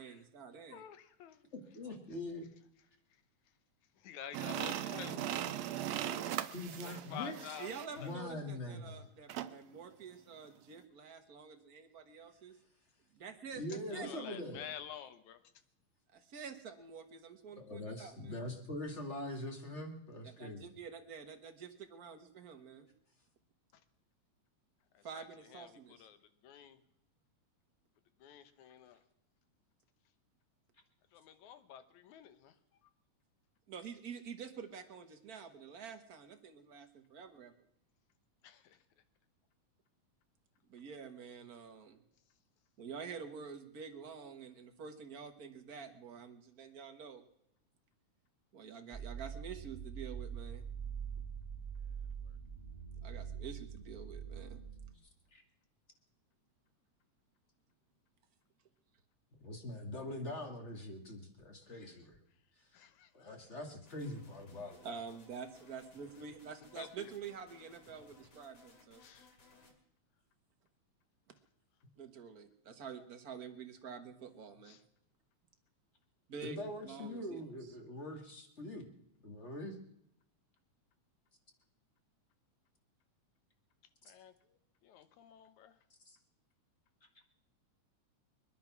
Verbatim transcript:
Nah, dang. Yeah, y'all ever noticed that, that, uh, that, that Morpheus uh, GIF lasts longer than anybody else's? That's it. Yeah, that's it. Like bad long, bro. I said something, Morpheus. I just want to point oh, it out, man. That's personalized just for him? That's that, crazy. That GIF, yeah, that, that, that, that GIF stick around just for him, man. That's Five minutes sauciness. Put uh, the green, put the green screen up. I've been going for about three minutes, man. No, he, he he just put it back on just now, but the last time, that thing was lasting forever, ever. But yeah, man, um, when y'all hear the words big, long, and, and the first thing y'all think is that, boy, I'm just letting y'all know. Well, y'all got y'all got some issues to deal with, man. I got some issues to deal with, man. This man doubling down on this shit too. That's crazy. That's that's the crazy part about it. Um, that's that's literally that's that's literally how the N F L would describe him. So, literally, that's how that's how they would be described in football, man. Big, if that works for you, it works for you. You know what I mean? Man, you know, come on, bro.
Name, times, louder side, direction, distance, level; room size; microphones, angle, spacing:
voice 1, 0.0-0.8 7.6-12.5 13.1-14.7 16.1-18.4 20.2-22.9 25.0-26.1 33.7-37.5 40.7-42.0 42.8-47.2 48.5-50.6 53.0-54.6 64.8-69.0 72.0-74.8 76.3-76.6 76.8-77.4, right 6 dB, 55° right, 1.0 m, -48 dB
voice 2, 0.7-1.4 4.0-5.4 6.8-8.2 13.9-15.4 24.9-26.2 26.4-26.7 28.2-29.0 31.1-32.5 38.4-38.8 62.7-63.3 66.8-67.1 69.0-69.3 74.7-74.8 84.1-84.3 84.8-85.7, left 9 dB, 80° left, 2.5 m, -49 dB
voice 3, 1.5-2.5 6.5-7.3 8.0-9.1 13.5-14.6 17.6-20.7 55.3-55.4 59.4-62.2 62.6-62.9 63.1-64.9 76.4-78.9 79.2-79.8 86.1-86.2, left 1 dB, 25° left, 1.9 m, -43 dB
sound 1, 4.3-8.0 9.3-9.5, right 11 dB, 75° right, 1.9 m, -39 dB
sound 2, 48.9-54.9, right 7 dB, 10° right, 1.3 m, -44 dB
sound 3, 63.8-69.7, left 4 dB, 50° left, 3.3 m, -62 dB
23.5 x 10.0 x 5.9 m
omnidirectional pair, 3.3 m